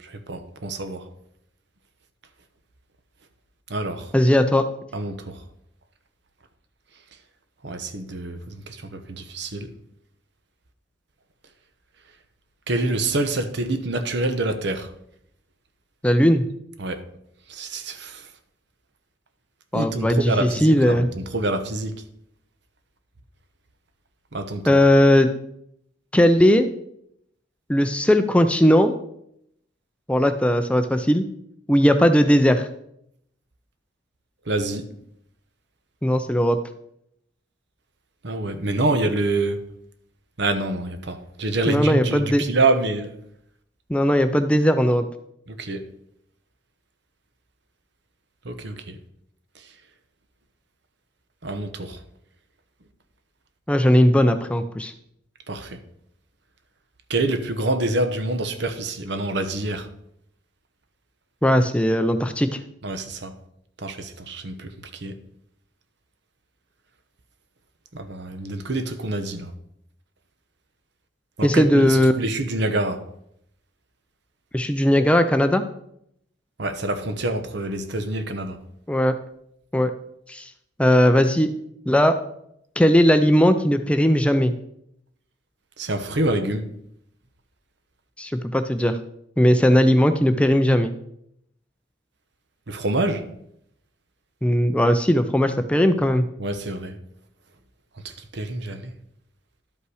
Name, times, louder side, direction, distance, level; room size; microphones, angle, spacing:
voice 1, 0.0-1.0 3.7-4.1 4.9-5.4 7.6-9.7 12.7-14.9 16.8-17.0 17.5-18.3 19.7-22.0 24.3-24.8 34.5-34.9 38.2-39.6 40.4-43.2 45.5-45.9 48.4-49.0 51.4-52.0 55.5-55.8 57.1-59.9 62.8-63.3 63.8-65.1 67.9-69.5 71.4-73.0 76.6-78.6 85.8-86.7 92.7-93.3 96.4-97.0 98.0-98.9, right 2 dB, 60° right, 0.9 m, -26 dB
voice 2, 4.1-4.6 16.0-16.5 19.7-21.1 24.7-25.3 26.1-26.7 27.7-28.9 30.1-31.3 31.7-32.7 36.0-36.6 41.7-42.4 43.9-45.1 53.7-54.9 61.4-62.6 71.4-72.1 74.5-75.6 78.9-79.2 79.7-79.9 80.3-80.5 80.8-81.5 81.9-82.2 82.8-84.5 88.2-89.0 89.4-90.9 94.4-96.3, equal, 5° left, 0.4 m, -18 dB
11.5 x 5.4 x 4.8 m
head